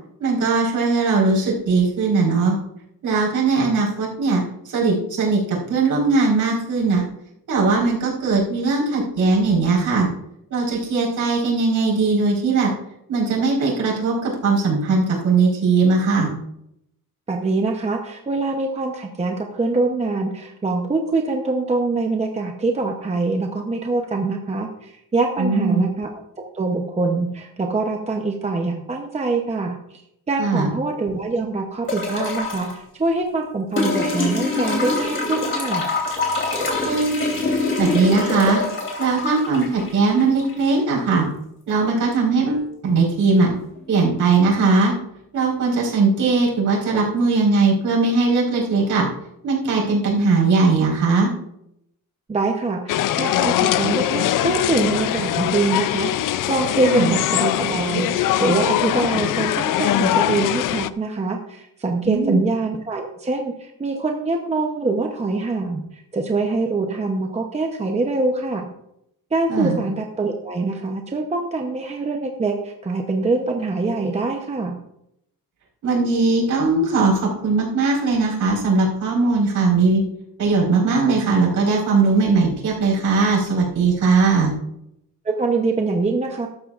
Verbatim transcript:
มันก็ช่วยให้เรารู้สึกดีขึ้นอะเนาะแล้วถ้าในอนาคตเนี่ยสนิทสนิทกับเพื่อนร่วมงานมากขึ้นน่ะแต่ว่ามันก็เกิดมีเรื่องขัดแย้งอย่างเงี้ยค่ะเราจะเคลียร์ใจกันยังไงดีโดยที่แบบมันจะไม่ไปกระทบกับความสัมพันธ์กับคนในทีมอะค่ะแบบนี้นะคะเวลามีความขัดแย้งกับเพื่อนร่วมงานลองพูดคุยกันตรงๆในบรรยากาศที่ปลอดภัยแล้วก็ไม่โทษกันนะคะแยกปัญหาอืมนะคะออกจากตัวบุคคลแล้วก็รับฟังอีกฝ่ายอย่างตั้งใจค่ะการขอโทค่ะ ษหรือว่ายอมรับข้อผิดพลาดนะคะช่วยให้ความสัมพันธ์กลับมาแน่นแฟ้นได้ง่ายขึ้นค่ะ แบบนี้นะคะแล้วถ้าความขัดแย้งมันเล็กๆอะค่ะแล้วมันก็ทำให้บรรยากาศในทีมอะเปลี่ยนไปนะคะเราควรจะสังเกตหรือว่าจะรับมือยังไงเพื่อไม่ให้เรื่องเล็กๆอะมันกลายเป็นปัญหาใหญ่อะคะได้ค่ะถ้าความขัดแย้งเล็กๆเริ่มเปลี่ยนบรรยากาศจริงๆนะคะลองคุยกันแบบสบายๆหรือว่าอธิบายความต้องการในตัวเองให้ชัดนะคะสังเกตสัญญาณค่ะอย่างเช่นมีคนเงียบลงหรือว่าถอยห่างจะช่วยให้รู้ทันแล้วก็แก้ไขได้เร็วค่ะการสื่อสารค่ะแบบเปิดใจนะคะช่วยป้องกันไม่ให้เรื่องเล็กๆกลายเป็นเรื่องปัญหาใหญ่ได้ค่ะวันนี้ต้องขอขอบคุณมากๆเลยนะคะสำหรับข้อมูลค่ะมีประโยชน์มากๆเลยค่ะแล้วก็ได้ความรู้ใหม่ๆเพียบเลยค่ะสวัสดีค่ะด้วยความยินดีเป็นอย่างยิ่งนะคะ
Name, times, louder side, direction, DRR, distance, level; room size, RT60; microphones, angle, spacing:
voice 1, 0.2-2.6 3.0-7.0 7.5-10.1 10.5-12.7 13.1-16.3 25.4-25.8 30.4-30.7 36.8-37.5 37.8-38.6 39.0-41.3 41.7-43.5 43.9-44.9 45.3-49.1 49.4-51.3 56.8-57.2 62.0-62.4 69.5-69.8 75.8-80.0 80.4-84.5, right 4 dB, 60° right, -3 dB, 4.6 m, -19 dB
voice 2, 17.3-26.1 26.5-29.8 30.3-35.9 52.3-68.6 69.3-74.7 85.2-86.5, right 3 dB, 20° right, 3 dB, 0.8 m, -24 dB
sound 1, 31.9-32.7 33.8-40.8 42.1-42.2, left 3 dB, 35° left, 3.5 m, -24 dB
sound 2, 52.9-60.9, left 12 dB, 65° left, 0.5 m, -22 dB
14.5 x 12.5 x 2.5 m, 0.78 s
wide cardioid pair, 170°, 34 cm